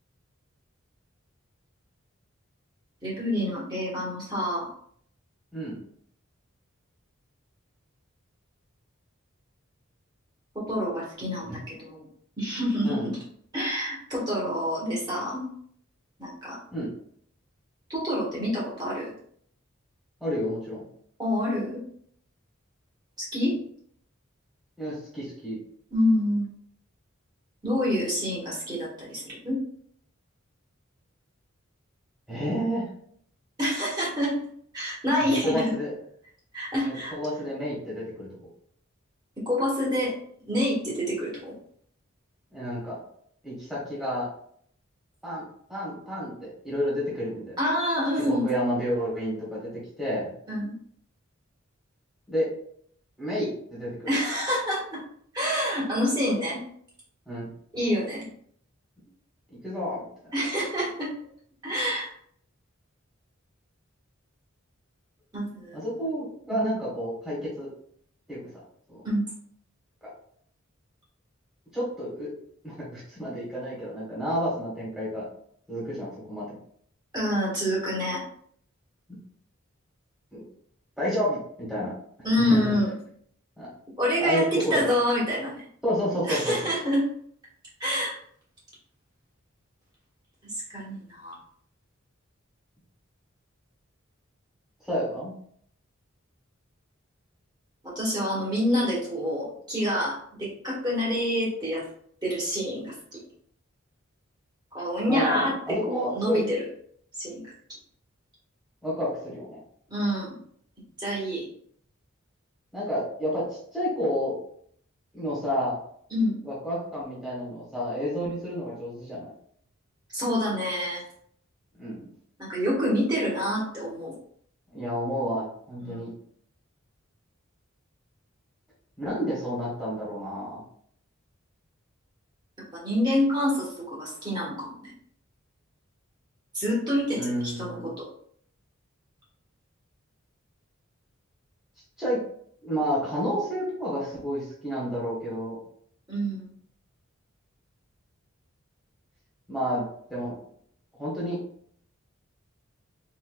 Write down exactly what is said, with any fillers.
ジブリの映画のさ、トトロが好きなんだけど、トトロでさ、なんか、うん。トトロって見たことある？あるよ、もちろん。あ、ある？好き？いや、好き好き。うん。どういうシーンが好きだったりする？ええなー、エコバスい。で、エコバスでメイって出てくるとこ。エコバスでネイって出てくるとこ？え、なんか、行き先が、パン、パン、パンっていろいろ出てくるんだよ。ああー、うん。下山病院とか出てきて、うん。で、メイって出てくる。あのシーンね。うん。いいよね。行くぞみたいな。まあず、そこがなんかこう、解決っていうかさ、そうん。う、なんかちょっとう、まあ、鬱までいかないけど、なんかナーバスな展開が続くじゃん、そこまで。うん、続くね。大丈夫みたいな。うんうん。あ俺がああいやってきうところが、たぞーみたいなね。そうそうそうそうそうそう。確かにな。さやか。私はあのみんなでこう木がでっかくなれーってやってるシーンが好き。こううにゃーっああ、あてそこもすごいこう伸びてるシーンが好き。ワクワクするよね。うん。めっちゃいい。なんか、やっぱちっちゃい子のさ、うん。ワクワク感みたいなのをさ、映像にするのが上手じゃない？そうだね。うん。なんかよく見てるなーって思いや、思うわ、う。本当に。うん。なんでそうなったんだろうな。やっぱ人間観察とかが好きなのかもね。ずっと見てんうじゃん、人のこん。と。ちっちゃい、まあ、可能性とかがすごい好きなんだろうけど、うん。まあ、でも、本当に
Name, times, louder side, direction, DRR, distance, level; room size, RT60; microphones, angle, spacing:
voice 1, 3.0-4.7 10.5-12.0 12.4-13.2 13.5-15.5 16.2-16.6 17.9-19.1 21.2-21.8 23.2-23.6 25.9-26.5 27.6-29.6 33.6-34.4 34.7-35.7 36.5-37.1 39.4-40.1 40.4-41.6 47.6-48.5 50.5-50.7 54.1-55.0 55.3-56.6 57.7-58.3 60.3-61.1 61.6-62.1 65.3-65.8 66.5-66.6 69.0-69.2 77.1-78.2 82.2-82.9 84.0-85.6 86.2-87.0 87.8-88.1 90.4-91.4 97.8-101.8 102.2-103.2 104.7-106.6 107.1-107.5 109.9-110.4 111.0-111.4 116.1-116.4 120.1-121.0 122.4-124.1 125.8-126.0 132.7-134.7 136.5-138.0 146.1-146.5, equal, 20° right, -6 dB, 1.3 m, -27 dB
voice 2, 20.2-20.8 24.8-25.6 32.3-32.9 35.3-35.9 36.8-38.3 42.5-43.0 43.4-44.3 45.2-45.4 45.7-47.5 48.3-49.7 50.0-50.3 52.3-52.5 53.2-54.1 57.3-57.5 59.6-60.0 65.7-67.7 68.3-68.4 68.9-69.0 71.7-72.3 72.6-75.2 75.7-76.6 80.3-80.5 81.0-81.9 82.4-82.7 83.6-83.7 84.2-84.9 85.8-86.5 94.8-95.3 105.1-106.4 108.8-109.6 112.7-114.4 115.1-115.8 116.4-119.3 121.8-122.1 124.7-126.1 129.0-130.6 137.1-137.9 142.0-142.2 142.6-145.6 149.5-149.8 150.1-150.4 151.0-151.4, equal, 5° right, -8 dB, 1.2 m, -30 dB
3.9 x 3.7 x 2.2 m, 0.63 s
head